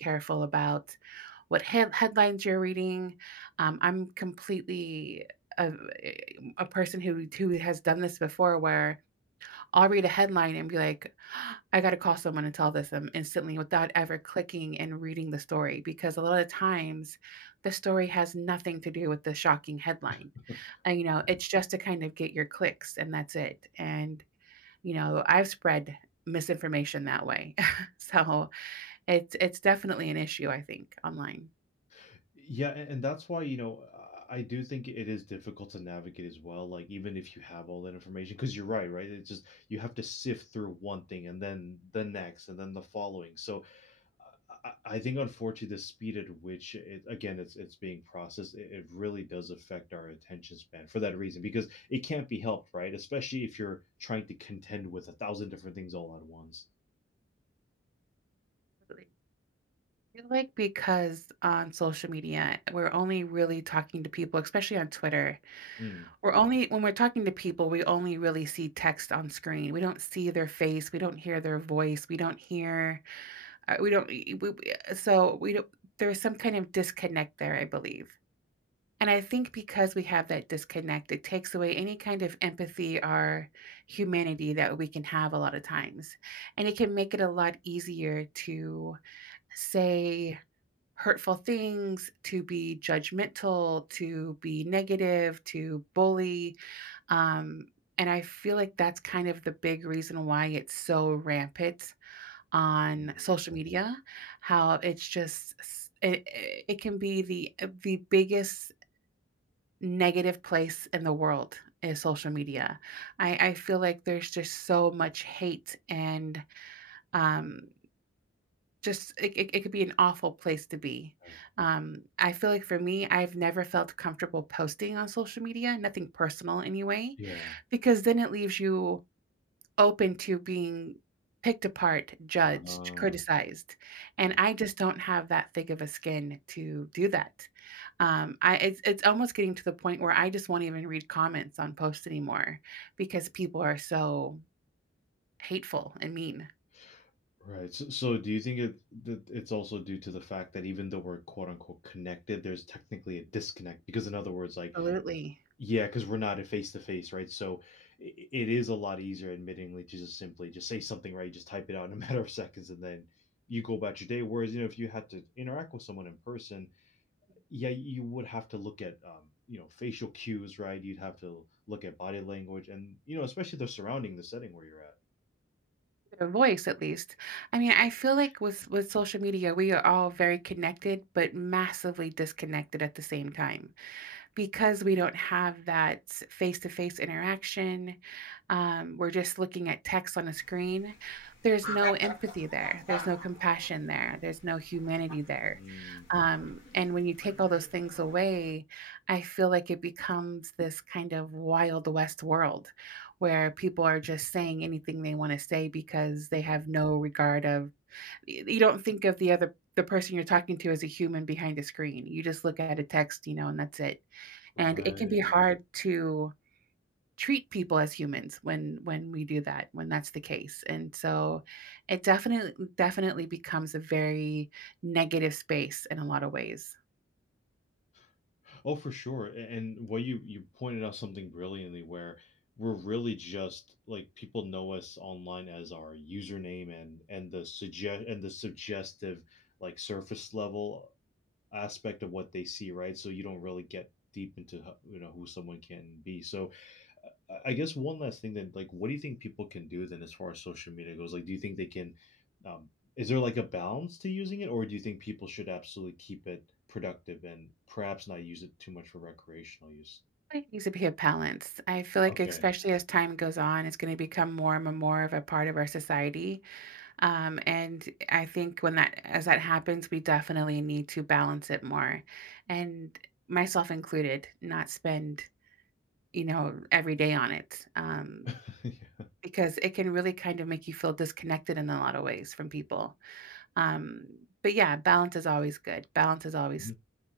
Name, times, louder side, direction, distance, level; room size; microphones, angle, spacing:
voice 1, 0.0-5.2 5.6-9.0 9.4-10.9 11.2-20.2 20.5-24.2 24.8-26.0 26.3-30.8 31.0-31.5 60.2-75.6 76.0-78.0 79.0-90.4 91.0-97.7 98.0-108.6 109.8-117.6 118.8-129.0 129.8-130.9 131.4-144.4 145.4-146.5 154.7-155.3 176.2-209.5 209.8-216.3 217.2-226.6 260.3-272.9 273.3-275.3 276.1-278.3 279.3-284.2 284.4-286.7, right 5 dB, 50° right, 0.4 m, -30 dB
voice 2, 31.9-56.6 65.8-66.1 103.0-103.1 121.2-121.4 127.2-127.5 132.5-133.2 134.2-134.4 146.7-147.1 147.4-154.9 155.6-163.0 163.5-166.7 167.5-174.9 195.5-196.1 206.4-206.6 214.6-215.3 227.9-228.1 228.4-240.9 241.5-243.9 244.1-252.2 252.4-252.7 253.0-256.4 256.7-260.0 262.1-262.4 278.3-279.1 286.6-286.7, left 3 dB, 40° left, 0.5 m, -38 dB
sound 1, 190.3-198.5, equal, 75° left, 1.2 m, -42 dB
4.0 x 2.8 x 2.4 m
head